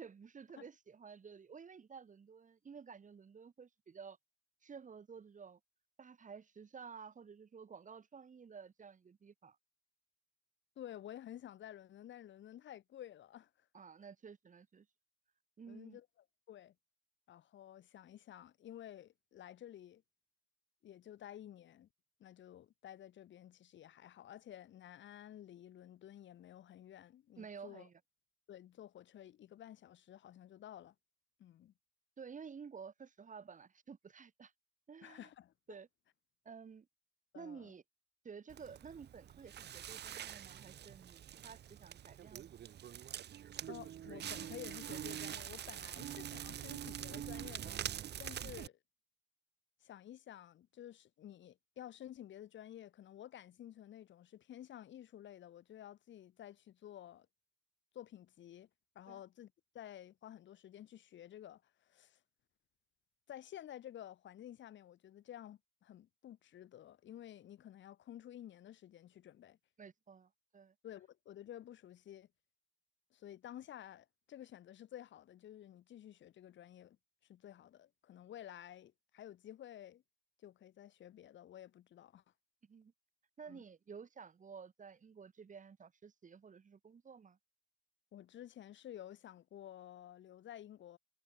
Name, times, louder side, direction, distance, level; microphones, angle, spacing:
voice 1, 0.0-4.2 4.6-5.6 6.0-9.6 13.7-14.9 15.6-16.0 27.4-28.0 32.2-34.5 34.9-35.3 35.7-35.9 36.4-36.9 37.3-37.8 38.2-42.6 48.4-48.5 59.1-59.2 69.8-70.7 82.6-82.9 83.4-87.4, right 6 dB, 40° right, 2.5 m, -53 dB
voice 2, 10.8-13.5 15.7-16.1 16.5-16.7 17.3-20.0 20.8-21.9 22.2-27.9 28.5-30.9 31.4-31.7 35.0-35.8 37.3-37.7 43.7-47.8 48.2-48.8 49.8-57.3 57.9-58.7 58.9-62.2 63.3-69.6 70.8-72.3 73.1-77.0 77.3-80.0 80.4-82.2 83.4-83.6 88.1-91.0, left 11 dB, 70° left, 2.4 m, -52 dB
Crackle, 38.5-48.7, right 10 dB, 60° right, 1.0 m, -45 dB
cardioid pair, 90°, 20 cm